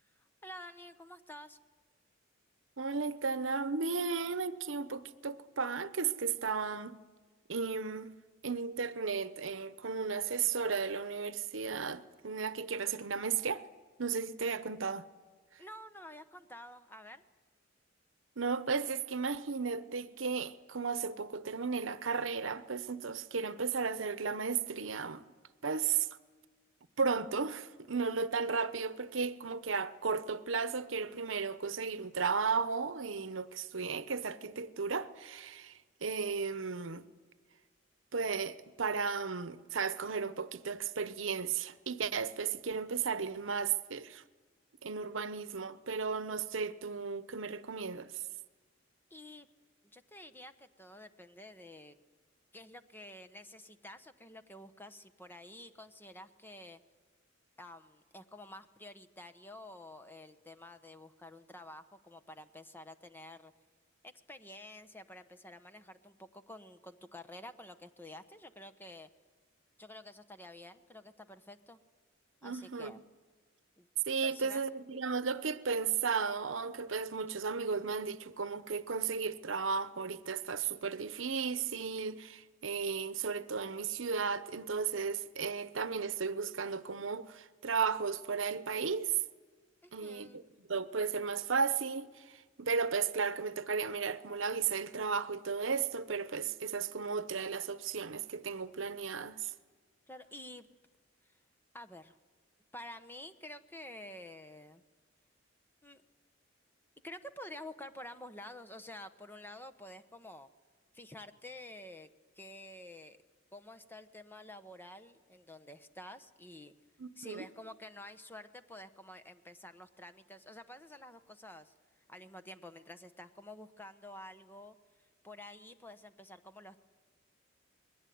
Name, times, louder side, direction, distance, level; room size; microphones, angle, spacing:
voice 1, 0.4-1.6 15.6-17.2 49.1-49.5 49.9-51.9 52.5-56.8 57.6-63.5 64.0-69.1 69.8-71.8 72.4-73.0 73.8-73.9 74.2-74.6 89.8-90.4 100.1-100.7 101.2-101.3 101.7-102.2 102.7-104.8 105.8-106.0 107.0-110.5 110.9-112.1 112.3-113.2 113.5-116.7 117.2-121.7 122.1-124.8 125.2-126.8, left 1 dB, 10° left, 1.0 m, -50 dB
voice 2, 2.8-7.0 7.5-8.1 8.4-13.6 14.0-15.1 18.4-25.2 25.6-26.1 27.0-37.0 38.1-44.2 44.8-48.1 72.4-72.9 74.1-89.1 89.9-90.4 90.7-99.5 117.0-117.4, right 5 dB, 80° right, 0.9 m, -34 dB
28.5 x 21.5 x 9.4 m
head